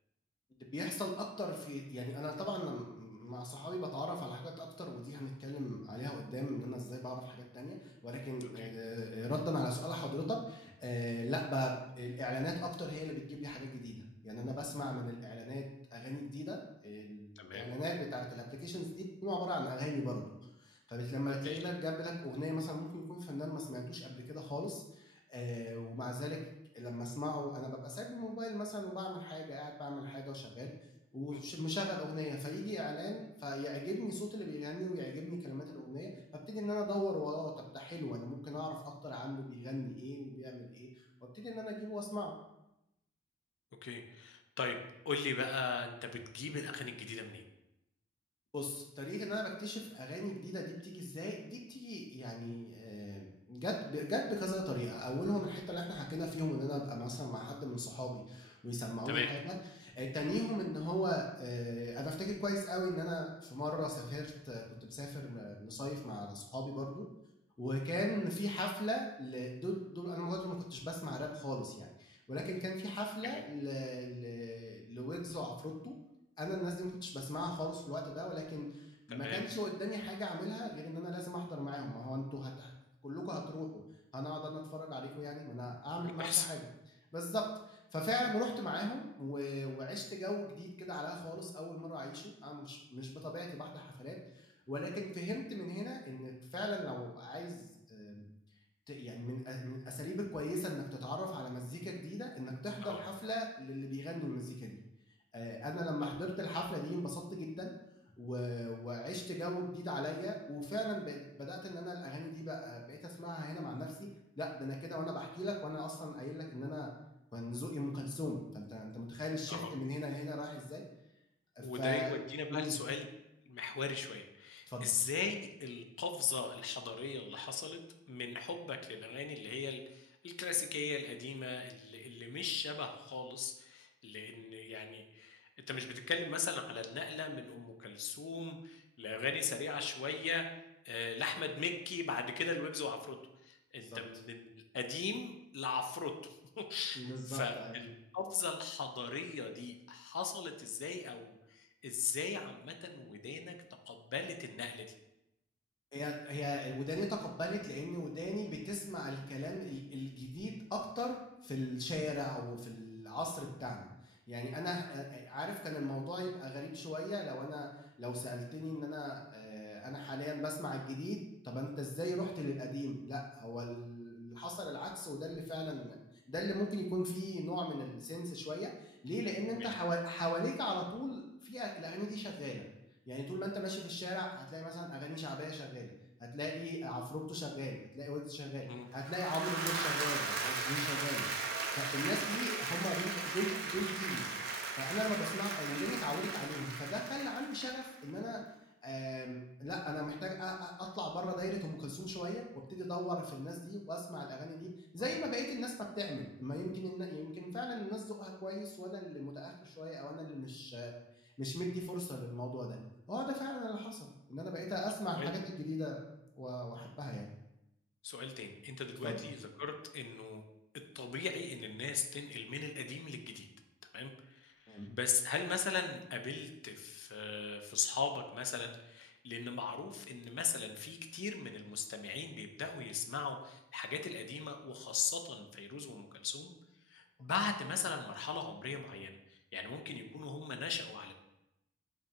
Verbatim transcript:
اللي بيحصل أكتر في يعني أنا طبعًا م مع صحابي باتعرّف على حاجات أكتر ودي هنتكلّم عليها قدّام إن أنا إزاي باعرف حاجات تانية، ولكن أوكي. آآ ردًا على سؤال حضرتك آآ لأ ب الإعلانات أكتر هي اللي بتجيب لي حاجات جديدة، يعني أنا باسمع من الإعلانات أغاني جديدة، تمام. الإعلانات بتاعة الapplications دي بتكون عبارة عن أغاني برضه، فبت لمّا تلاقي ماشي. لك جاب لك أغنية مثلًا ممكن يكون فنان ما سمعتوش قبل كده خالص، آآ ومع ذلك لمّا أسمعه أنا بابقى سايب الموبايل مثلًا وباعمل حاجة، قاعد باعمل حاجة وشغّال وش مشغّل أغنية، فييجي إعلان فيعجبني صوت اللي بيغني ويعجبني كلمات الأغنية، فابتدي إن أنا أدوّر وراه، طب ده حلو أنا ممكن أعرف أكتر عنه بيغني إيه وبيعمل إيه، وابتدي إن أنا أجيبه وأسمعه. أوكي. طيب قُل لي بقى أنت بتجيب الأغاني الجديدة منين؟ بُص، طريقة إن أنا باكتشف أغاني جديدة دي بتيجي إزاي، دي بتيجي يعني آآ جات ب جات بكذا طريقة، أولهم الحتّة اللي إحنا حكينا فيهم إن أنا أبقى مثلًا مع حد من صحابي ويسمعوني تمام. حاجة، آآ تانيهم إن هو آآ أنا أفتكر كويس أوي إن أنا في مرّة سافرت كنت مسافر نصيّف مع صحابي برضه، وكان في حفلة ل دول دول أنا برضه ما كنتش باسمع راب خالص يعني، ولكن كان في حفلة أوكي. ل ل لويجز وعفروتو، أنا الناس دي ما كنتش باسمعها خالص في الوقت ده، ولكن ما تمام. كانش قدّامي حاجة أعملها غير إن أنا لازم أحضر معاهم، ما هو أنتم هت كلّكم هتروحوا، أنا أقعد أنا أتفرّج عليكم يعني؟ ما أنا أعمل معاكم بتحصل. حاجة. بالضبط، ففعلًا رُحت معاهم و وعِشت جو جديد كده عليّا خالص أول مرّة أعيشه، أنا مش مش بطبيعتي باحضر حفلات، ولكن فهمت من هنا إن فعلًا لو عايز آمم ت يعني من أ من الأساليب الكويسة إنّك تتعرّف على مزيكا جديدة، إنّك تحضر آه. حفلة للي بيغني المزيكا دي. آآ أنا لمّا آه. حضرت الحفلة دي انبسطت جدًا و وعِشت جو جديد عليّا، وفعلًا بقيت بدأت إن أنا الأغاني دي بقى بقيت أسمعها هنا مع نَفْسي، لأ ده أنا كده وأنا باحكي لك وأنا أصلًا قايل لك إن أنا كان ذوقي أم كلثوم، فأنت أنت متخيّل الshift آه. من هنا لهنا رايح إزاي؟ ف وده يودينا بقى إمم، لسؤال محوري شوية، اتفضل. إزاي القفزة الحضارية اللي حصلت من حُبّك للأغاني اللي هي ال الكلاسيكية القديمة ال اللي مش شبه خالص، لإن يعني أنت مش بتتكلم مثلًا على النقلة من أم كلثوم لأغاني سريعة شوية آآ لأحمد مكي بعد كده لويجز وعفروتو، أنت بالضبط، من القديم لعفروتو بالضبط أيوه. فالقفزة الحضارية دي حصلت إزاي أو إزاي عامةً ودانك تقبّلت النقلة دي؟ هي هي وداني تقبّلت لإن وداني بتسمع الكلام ال الجديد أكتر في الشارع وفي العصر بتاعنا، يعني أنا أ أ عارف كان الموضوع يبقى غريب شوية لو أنا لو سألتني إن أنا آآ أنا حاليًا باسمع الجديد، طَب أنت إزاي رُحت للقديم؟ لأ، هو اللي حصل العكس وده اللي فعلًا ده اللي ممكن يكون فيه نوع من السِنس شوية، ليه؟ لإن أنت ماشي. حوا حواليك على طول في أ الأغاني دي شغّالة. يعني طول ما أنت ماشي في الشارع هتلاقي مثلًا أغاني شعبية شغّالة، هتلاقي عفروتو شغّال، هتلاقي ويجز شغّال، اهم. هتلاقي عمرو دياب شغّال، هتلاقي شيرين شغّالة، فالناس دي هم دول دول دول جيلي، فأنا لمّا باسمعهم وداني اتعوّدت عليهم، فده خلّى عندي شغف إن أنا آمم، لأ أنا محتاج أ أ أطلع برّه دايرة أم كلثوم شوية وابتدي أدوّر في الناس دي وأسمع الأغاني دي، زي ما بقية الناس ما بتعمل، ما يمكن الن يمكن فعلًا الناس ذوقها كويس وأنا اللي متأخّر شوية أو أنا اللي مش مش مدّي فرصة للموضوع ده. هو ده فعلًا اللي حصل، إن أنا بقيت أسمع سؤال الحاجات الجديدة و وأحبها يعني. سؤال تاني، أنت اتفضل. دلوقتي ذكرت إنه الطبيعي إن الناس تنقل من القديم للجديد، تمام؟ تمام. بس هل مثلًا قابلت في في صحابك مثلًا لإن معروف إن مثلًا في كتير من المستمعين بيبدأوا يسمعوا الحاجات القديمة وخاصةً فيروز وأم كلثوم بعد مثلًا مرحلة عمرية معيّنة، يعني ممكن يكونوا هم نشأوا على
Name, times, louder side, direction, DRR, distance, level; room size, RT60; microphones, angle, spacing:
voice 1, 0.7-15.7 15.9-20.3 20.6-26.4 26.7-30.7 31.1-36.1 36.5-40.9 41.3-42.3 48.5-67.0 67.6-75.9 76.4-82.7 83.0-83.8 84.1-86.7 87.1-98.2 98.9-104.8 105.3-107.7 108.2-114.1 114.4-116.9 117.3-120.8 121.6-122.1 122.5-122.7 124.7-124.9 143.8-144.0 147.0-147.8 155.9-176.0 176.3-182.6 183.1-185.9 186.2-188.6 188.9-191.3 191.7-194.3 194.8-198.4 198.8-202.4 202.7-210.9 211.4-212.8 213.1-216.0 216.4-217.3 219.0-219.3 224.7-224.9, left 1 dB, 25° left, 1 dB, 0.5 m, -39 dB
voice 2, 8.4-8.7 17.4-17.7 21.4-21.6 31.3-31.4 43.8-44.8 45.1-47.4 59.1-59.3 73.2-73.4 79.1-79.4 86.2-86.5 102.8-103.0 106.0-106.1 119.5-119.7 121.6-123.1 123.5-127.8 128.1-140.5 140.8-143.2 143.4-153.5 153.9-154.9 179.5-179.7 188.6-188.9 205.0-205.1 215.1-215.4 218.0-220.4 220.9-223.5 223.9-236.5 236.9-241.1, left 6 dB, 85° left, 6 dB, 0.4 m, -39 dB
Applause / Crowd, 189.0-198.1, right 4 dB, 55° right, 0.5 m, -38 dB
5.0 x 2.3 x 2.6 m, 0.85 s
head